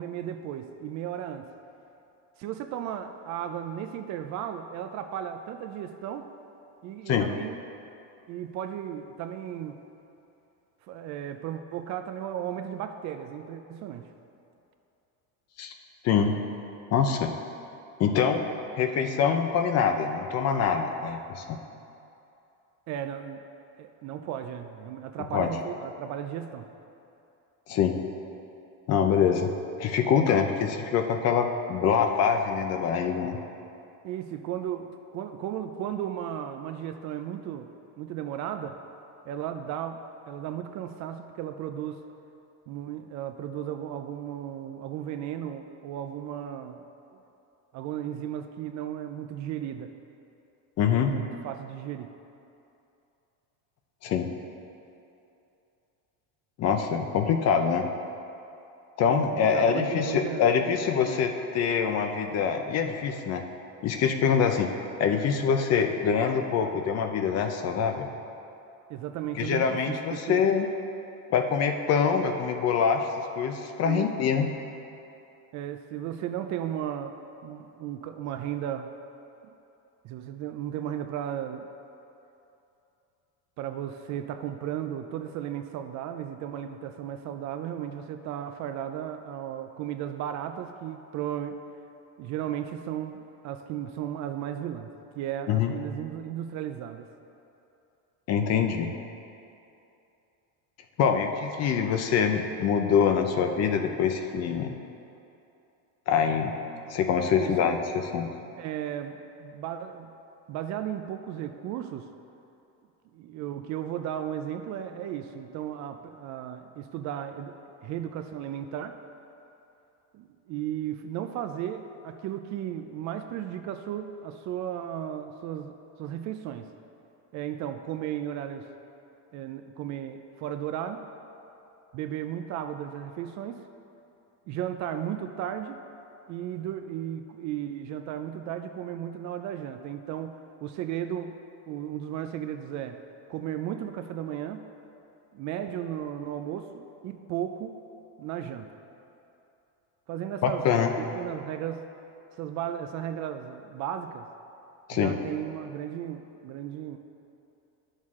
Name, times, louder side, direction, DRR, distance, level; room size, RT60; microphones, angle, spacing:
voice 1, 0.0-1.5 2.4-6.3 6.8-7.6 8.3-9.8 10.9-14.1 22.9-23.4 23.8-26.7 34.0-37.7 38.0-38.8 39.3-42.0 42.7-46.8 47.7-49.9 51.1-52.1 59.0-60.5 61.1-61.2 68.9-70.4 73.8-74.1 75.5-77.2 77.4-78.9 80.0-81.7 83.6-91.6 92.2-97.1 107.4-107.6 108.6-110.1 110.5-112.1 113.1-119.0 120.1-126.7 127.3-128.7 129.3-131.0 131.9-133.6 134.5-135.8 136.3-141.4 141.7-143.0 143.3-144.6 145.3-147.7 148.2-148.7 150.1-150.7 151.0-151.9 152.4-154.3 154.9-157.0, right 10 dB, 45° right, 8 dB, 0.4 m, -35 dB
voice 2, 16.0-16.4 16.9-17.3 18.0-18.5 18.8-21.6 25.3-25.5 27.7-28.0 28.9-29.5 29.8-33.4 50.8-51.1 54.0-54.3 56.6-57.9 59.0-63.4 63.8-64.7 65.0-68.1 69.3-70.7 71.3-73.1 73.4-74.5 95.5-95.7 98.3-98.9 101.0-104.7 106.1-106.5 106.9-108.3 150.4-150.9 154.9-155.1, left 7 dB, 40° left, 6 dB, 0.6 m, -25 dB
10.5 x 6.5 x 3.6 m, 2.8 s
cardioid pair, 135°, 41 cm